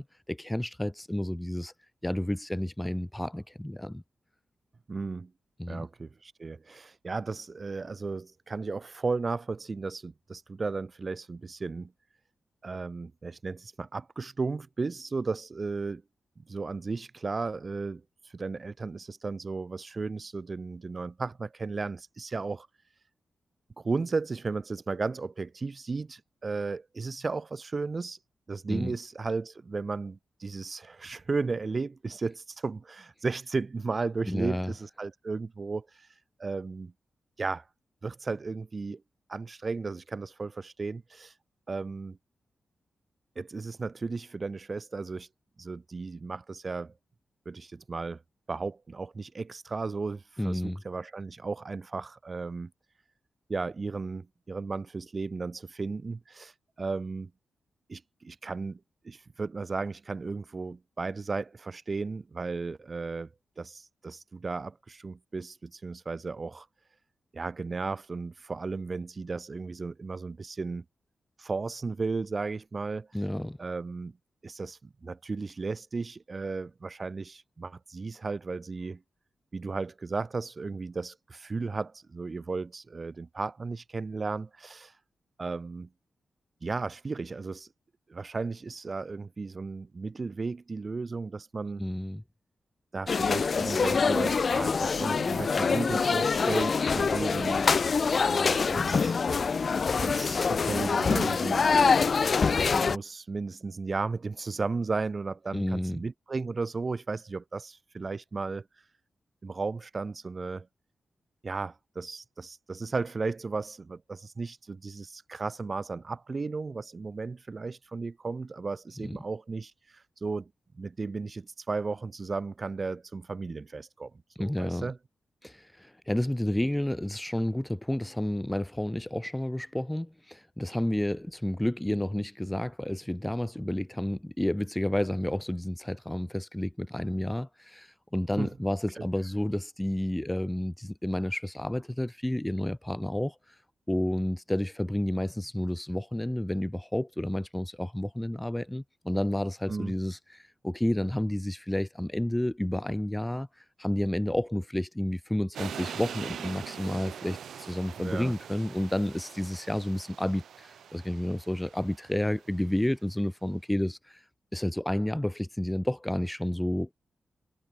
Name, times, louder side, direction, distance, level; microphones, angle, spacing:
voice 1, 0.0-1.7 2.0-4.0 5.6-5.8 28.7-28.9 34.3-34.7 50.4-50.8 73.1-73.6 91.8-92.2 105.5-106.0 119.0-119.2 124.4-124.9 125.4-143.3 143.9-153.5 153.8-164.2 164.5-166.9, left 1 dB, 10° left, 1.0 m, -30 dB
voice 2, 4.9-5.3 5.7-11.9 12.6-16.0 16.4-18.0 18.3-22.7 23.8-28.2 28.5-36.1 36.4-36.9 37.4-37.6 38.0-39.0 39.3-41.3 41.7-42.2 43.3-45.3 45.6-46.9 47.4-48.2 48.5-52.7 53.5-57.3 57.9-58.8 59.0-63.3 63.6-66.7 67.3-70.8 71.4-73.1 73.6-74.2 74.4-79.0 79.5-84.9 85.4-85.9 86.6-87.7 88.1-91.8 92.9-97.7 98.3-99.2 100.0-102.0 102.7-108.7 109.4-110.7 111.4-120.5 120.8-124.1 124.4-125.0 138.4-138.5 139.0-139.1 149.7-149.9 158.0-158.3, right 4 dB, 40° right, 1.2 m, -35 dB
sound 1, 93.1-103.0, left 5 dB, 55° left, 0.3 m, -25 dB
sound 2, 155.5-162.7, right 8 dB, 90° right, 7.7 m, -43 dB
cardioid pair, 70°, 0 cm